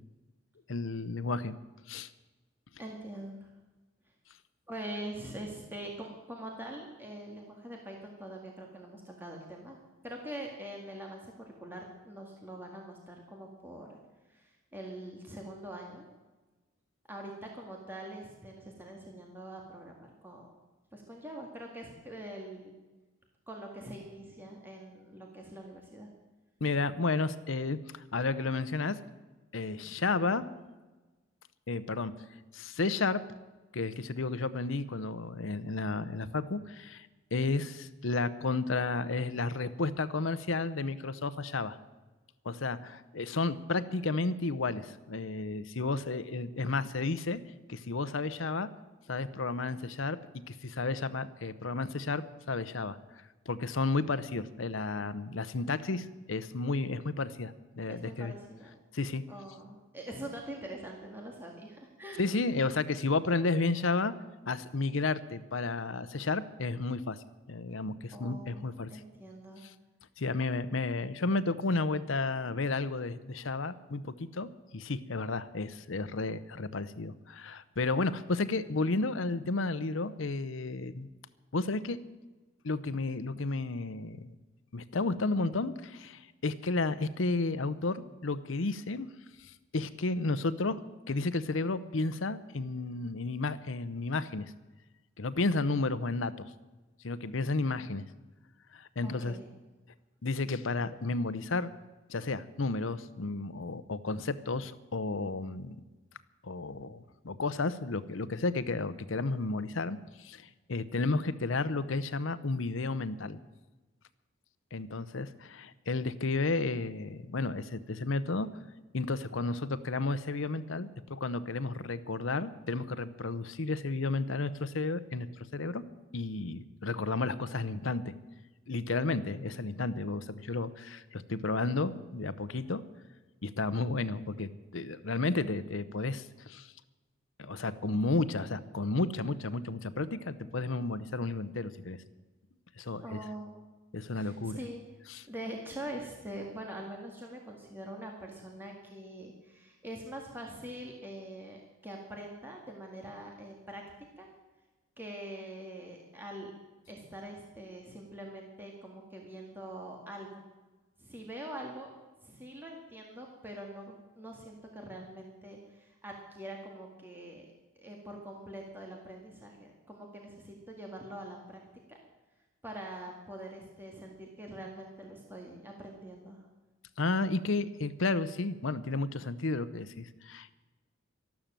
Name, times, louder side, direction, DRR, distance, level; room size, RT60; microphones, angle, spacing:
voice 1, 0.7-1.5 1.9-2.1 26.6-29.0 29.5-30.5 31.7-32.1 32.5-33.2 33.7-41.8 42.4-47.4 47.7-48.7 49.1-50.2 50.5-53.0 53.5-58.3 58.9-59.2 62.2-64.1 64.5-67.2 67.5-68.9 69.6-69.7 70.2-81.1 81.5-82.0 82.6-84.3 84.7-89.1 89.4-90.8 91.1-94.5 95.2-96.5 97.0-98.0 98.7-99.4 100.2-101.7 102.1-105.8 106.4-113.4 114.7-118.5 118.9-125.8 126.1-128.1 128.7-132.8 133.4-136.7 137.4-142.0 142.8-143.2 143.9-144.6 145.1-145.2 177.0-180.5, left 3 dB, 80° left, 13 dB, 0.8 m, -32 dB
voice 2, 2.8-3.5 4.7-9.8 10.0-14.0 14.3-16.0 17.1-20.5 20.9-22.7 23.5-26.1 57.9-58.7 59.3-62.3 68.1-69.6 99.0-99.5 143.0-143.6 144.1-144.8 145.3-153.8 154.2-154.3 155.0-156.5 156.9-160.3 161.0-161.9 162.2-167.5 167.8-171.6 171.9-172.0 172.6-176.4, right 1 dB, 10° right, 0 dB, 2.0 m, -44 dB
13.0 x 12.0 x 7.5 m, 1.2 s
head